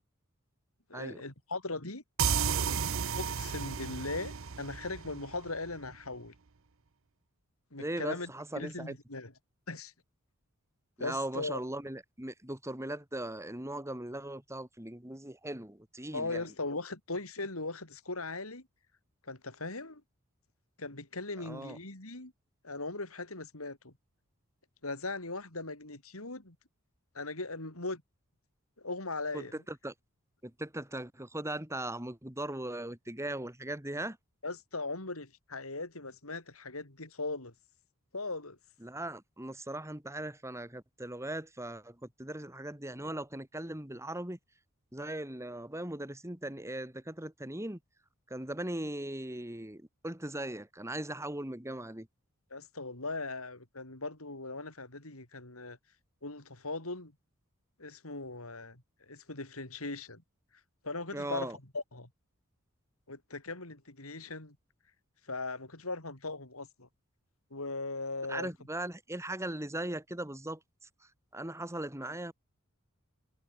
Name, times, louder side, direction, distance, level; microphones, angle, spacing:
voice 1, 0.9-2.0 3.2-6.3 7.7-8.3 8.5-9.3 9.7-9.9 11.0-11.6 16.1-18.7 19.2-20.0 20.8-22.3 22.6-23.9 24.8-26.6 27.1-28.0 28.8-29.5 34.4-37.5 38.1-38.6 52.5-55.8 56.2-57.1 57.8-60.2 60.8-62.1 63.1-64.6 65.2-66.9 67.5-68.5, left 3 dB, 85° left, 5.0 m, -39 dB
sound 1, 2.2-5.7, right 7 dB, 70° right, 0.8 m, -33 dB
voice 2, 7.8-9.0 11.0-16.4 21.4-21.8 29.3-29.9 30.4-34.2 38.8-44.4 44.9-47.8 48.3-52.1 61.1-61.6 68.3-70.6 71.3-72.3, right 1 dB, 15° right, 2.8 m, -39 dB
head